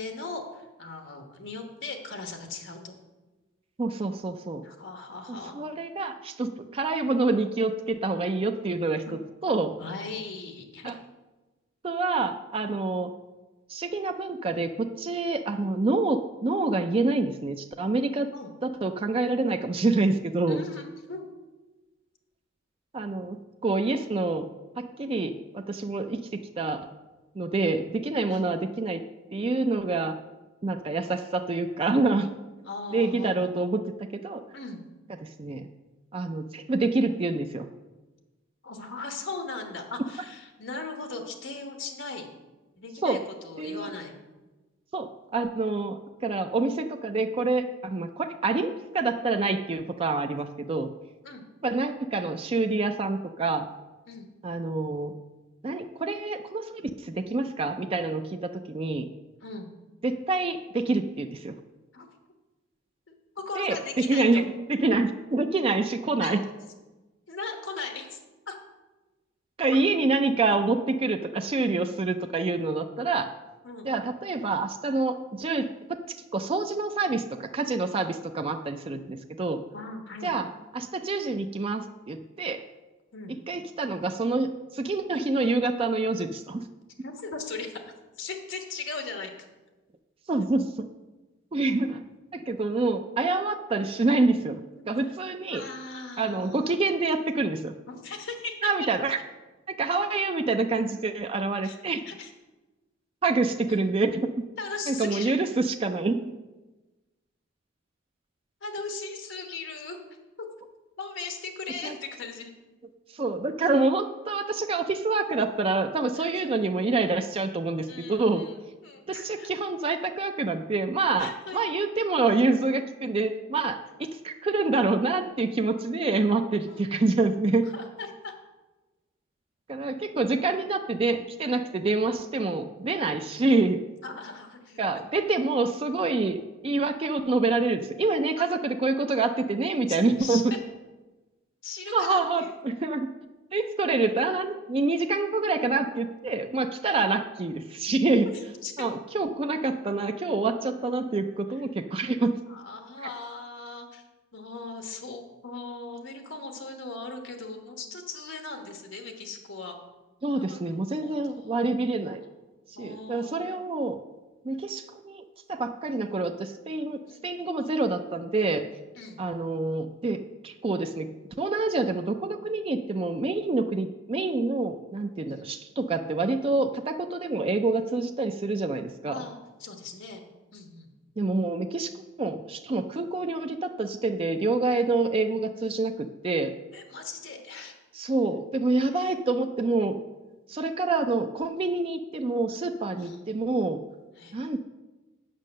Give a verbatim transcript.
の、あによって辛さが違うと。そうそうそうそう。ははは。それが一つ、辛いものに気をつけた方がいいよっていうのが一つと、はい。あとは、あの、不思議な文化で、こっち、あの、ノー、ノーが言えないんですね。ちょっとアメリカうん。だと考えられないかもしれないですけど、あの、こう、イエスの、はっきり私も生きてきたので、できないものはできないっていうのが、なんか優しさというか、礼儀だろうと思ってたけど、ああ、うん。がですね、あの、全部できるって言うんですよ。ああ、そうなんだ。あ、なるほど。否定をしない。できないそう。ことを言わない。そう。あの、だからお店とかでこれ、あ、まあ、これありますかだったらないっていうパターンはありますけど、うん、まあ、何かの修理屋さんとか、うん、あの、何、これ、このサービスできますかみたいなのを聞いたときに、うん。絶対できるって言うんですよ。ところがで、できないと。きない、できない、できないし来ない。な、来ない。家に何かを持ってくるとか修理をするとかいうのだったら、うん、じゃあ例えば明日のじゅう、こっち結構掃除のサービスとか家事のサービスとかもあったりするんですけど、あ、はいはい。じゃあ明日じゅうじに行きますって言って、うん。一回来たのがその次の日の夕方のよじでした。なぜだそりゃ。全然違うじゃないか。そうそうそう。だけども、謝ったりしないんですよ。だから普通に、あの、ご機嫌でやってくるんですよ。あ、みたいな。なんか、ハワイよみたいな感じで現れて、ハグしてくるんで、楽しなんかもうすぎる。許すしかない。楽しすぎる。勘弁してくれって感じ。そう。だからもう本当私がオフィスワークだったら、多分そういうのにもイライラしちゃうと思うんですけうんど、うん私は基本在宅ワークなんで、まあ、まあ言うても融通が利くんで、まあ、いつか来るんだろうなっていう気持ちで待ってるっていう感じなんですね。だから結構時間になってで来てなくて電話しても出ないし、あが出てもすごい言い訳を述べられるんですよ。今ね、家族でこういうことがあっててね、みたいな。は知るかははって。いつ来れるってあにじかんごぐらいかなって言って、まあ来たらラッキーですし、あ、今日来なかったな、今日終わっちゃったなっていうことも結構あります。あーあー、そうか。アメリカもそういうのはあるけど、もう一つ上なんですね、メキシコは。そうですね、なるもう全ほ然割りど。切れないあし、だからそれをメキシコに来たばっかりの頃、私スペイン、スペイン語もゼロだったんで、ーうん。あの、で、結構ですね、東南アジアでもどこの国に行ってもメインの国、メインの、なんていうんだろう、首都とかって割と片言でも英語が通じたりするじゃないですか。ああ、そうですね。うんでももうメキシコも首都の空港に降り立った時点で両替の英語が通じなくって、うん。え、マジで。そう、でもやばいと思ってもう、それからあのコンビニに行っても、スーパーに行っても、なん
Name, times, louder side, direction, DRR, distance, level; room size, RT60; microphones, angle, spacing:
voice 1, 0.0-3.0 4.6-5.6 9.0-9.2 9.8-10.9 18.3-18.5 20.5-21.3 28.3-28.4 32.6-33.5 34.5-34.8 38.6-42.3 42.8-44.1 51.2-51.4 54.1-54.3 59.4-59.7 61.9-62.1 63.3-64.4 66.2-66.5 67.3-68.2 68.5-68.6 70.5-70.6 73.6-73.9 79.7-80.3 83.1-83.3 87.0-87.7 88.2-89.3 95.5-96.7 97.9-98.7 101.6-101.8 102.1-102.3 104.6-105.3 108.6-110.0 110.4-110.5 111.0-112.5 116.2-116.3 117.9-119.5 121.1-121.6 123.8-123.9 126.7-126.8 127.7-128.3 133.1-133.3 134.0-134.8 139.9-140.4 141.6-142.5 148.3-148.9 152.5-154.0 154.3-159.8 160.4-161.7 162.7-163.5 167.0-167.2 169.0-169.2 179.0-180.2 180.5-180.9 185.6-185.7 186.7-187.7 188.9-189.1 193.0-193.2 194.2-194.4, left 4 dB, 65° left, 4 dB, 1.2 m, -38 dB
voice 2, 3.8-4.6 5.3-9.1 9.4-9.8 10.8-11.0 11.8-13.1 13.7-18.3 18.6-20.6 22.9-23.4 23.6-24.5 24.8-26.9 27.4-29.0 29.3-30.2 30.6-32.3 32.9-33.8 34.1-34.4 35.2-35.6 36.1-37.7 43.0-43.2 43.6-43.9 44.9-50.9 51.6-53.7 54.4-55.1 55.6-59.1 60.0-61.5 63.6-63.8 64.1-64.4 64.7-66.4 69.6-73.3 73.8-75.7 76.3-79.6 80.2-80.5 80.7-82.6 83.5-86.6 90.3-90.9 91.5-92.0 92.3-94.6 94.9-95.6 96.2-97.7 98.6-99.2 99.7-102.0 103.2-104.3 104.9-106.2 111.8-112.0 113.2-118.5 119.1-127.7 129.7-133.8 134.8-136.4 136.6-140.5 141.9-143.1 143.5-148.3 148.8-152.4 153.0-153.1 160.2-162.2 162.8-164.0 164.5-165.2 165.5-168.7 169.2-179.2 181.2-181.9 182.2-185.9 186.2-186.5 187.9-190.0 190.5-193.8 194.3-194.6, right 3 dB, 25° right, 6 dB, 0.4 m, -27 dB
8.4 x 6.2 x 6.4 m, 1.1 s
head